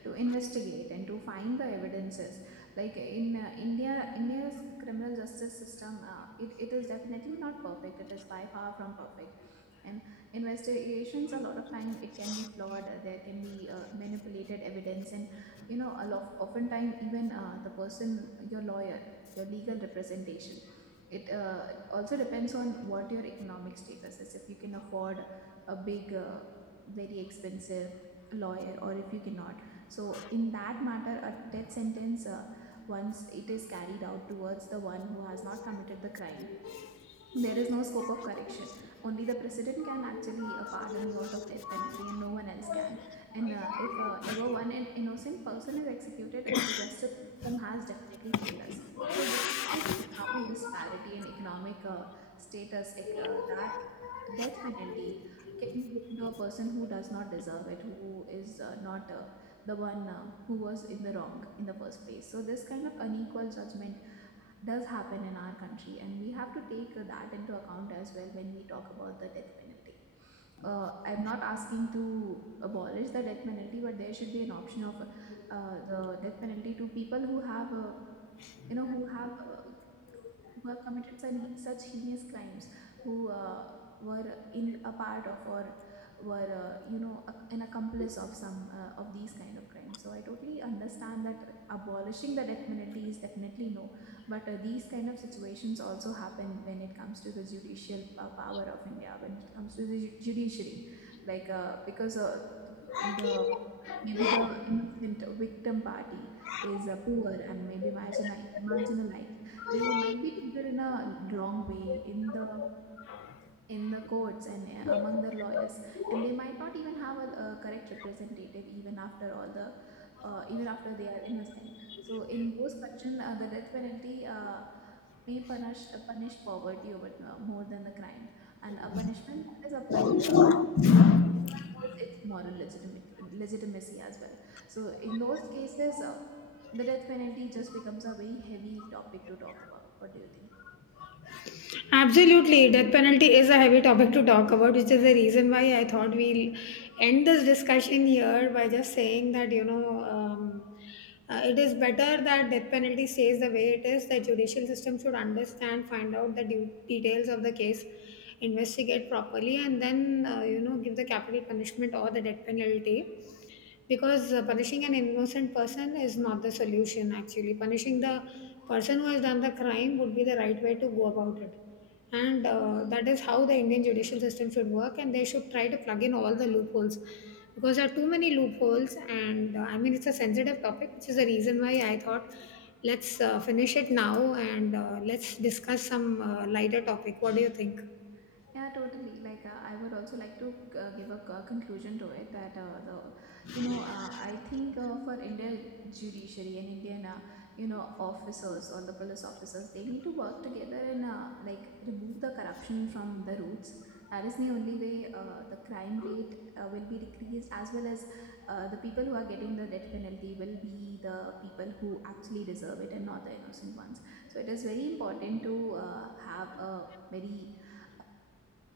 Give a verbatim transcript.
to investigate and to find the evidences. Like in uh, India, India's criminal justice system, uh, it, it is definitely not perfect. It is by far from perfect. And investigations, a lot of time, it can be flawed. uh, There can be uh, manipulated evidence, and you know, a lot, oftentimes, even uh, the person, your lawyer, your legal representation. It uh, also depends on what your economic status is. If you can afford a big, uh, very expensive lawyer, or if you cannot. So, in that matter, a death sentence, uh, once it is carried out towards the one who has not committed the crime, there is no scope of correction. Only the president can actually uh, pardon you out of death penalty, and no one else can. And uh, if uh, ever one in- innocent person is executed, the justice system has definitely failed us. So this is like economic disparity and economic uh, status. Like, uh, that death penalty can be given to a person who does not deserve it, who is uh, not uh, the one uh, who was in the wrong in the first place. So this kind of unequal judgment does happen in our country, and we have to take uh, that into account as well when we talk about the death penalty. uh, I'm not asking to abolish the death penalty, but there should be an option of uh, the death penalty to people who have uh, you know who have uh, who have committed such, such heinous crimes, who uh, were in a part of, or were uh, you know a- an accomplice of some uh, of these kind of crimes. So I totally understand that abolishing the death penalty is definitely no, but uh, these kind of situations also happen when it comes to the judicial uh, power of India, when it comes to the ju- judiciary, like uh, because uh, the maybe the innocent victim party is uh, poor and maybe marginalized, marginalized. They might be treated in a wrong way in the in the courts and uh, among the lawyers, and they might not even have a, a correct representative even after all the uh, even after they are innocent. So in those questions, uh, the death penalty uh, may punish uh, punish poverty over uh, more than the crime, and a punishment that is applied uh, holds its moral legitimate, legitimacy as well. So in those cases, uh, the death penalty just becomes a very heavy topic to talk about. What do you think? Absolutely. Death penalty is a heavy topic to talk about, which is the reason why I thought we'll end this discussion here by just saying that, you know, um, uh, it is better that death penalty stays the way it is. The judicial system should understand, find out the du- details of the case, investigate properly, and then, uh, you know, give the capital punishment or the death penalty, because uh, punishing an innocent person is not the solution. Actually, punishing the person who has done the crime would be the right way to go about it. And uh, that is how the Indian judicial system should work, and they should try to plug in all the loopholes, because there are too many loopholes. And uh, I mean, it's a sensitive topic, which is the reason why I thought let's uh, finish it now, and uh, let's discuss some uh, lighter topic. What do you think? Yeah, totally. Like, uh, I would also like to uh, give a co- conclusion to it that uh, the, you know, uh, I think uh, for Indian judiciary and Indian, uh, you know, officers or the police officers, they need to work together and uh, like remove the corruption from the roots. That is the only way uh, the crime rate uh, will be decreased, as well as uh, the people who are getting the death penalty will be the people who actually deserve it and not the innocent ones. So it is very important to uh, have a very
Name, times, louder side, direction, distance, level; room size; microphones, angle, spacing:
voice 1, 0.0-19.0 19.3-26.4 26.8-27.9 28.3-36.5 37.3-47.1 47.4-48.7 49.1-49.4 49.7-49.8 50.2-53.7 54.3-78.0 78.7-79.7 80.6-83.7 84.0-103.5 104.0-112.7 113.7-125.0 125.3-130.4 131.8-140.5 188.5-206.3 206.6-218.0, right 3 dB, 55° right, 0.6 m, -38 dB
voice 2, 35.3-35.8 36.4-36.9 40.1-42.2 42.6-43.1 43.6-44.4 46.5-46.9 48.3-51.0 51.4-51.5 53.1-54.5 54.9-55.2 55.5-55.6 78.4-78.7 80.1-80.3 102.9-103.6 103.9-104.5 106.4-106.7 107.8-108.3 108.7-108.9 109.6-110.2 111.9-112.0 112.3-112.7 113.1-113.4 114.8-115.2 115.5-115.7 116.0-116.3 120.2-120.3 121.9-122.1 128.7-129.1 129.9-131.8 136.6-136.8 141.0-163.1 163.5-163.6 163.9-168.2 168.7-171.5 172.1-177.2 177.6-187.8 193.5-193.8 198.5-198.6 206.0-206.2, left 7 dB, 60° left, 0.3 m, -27 dB
14.5 x 9.0 x 6.8 m
head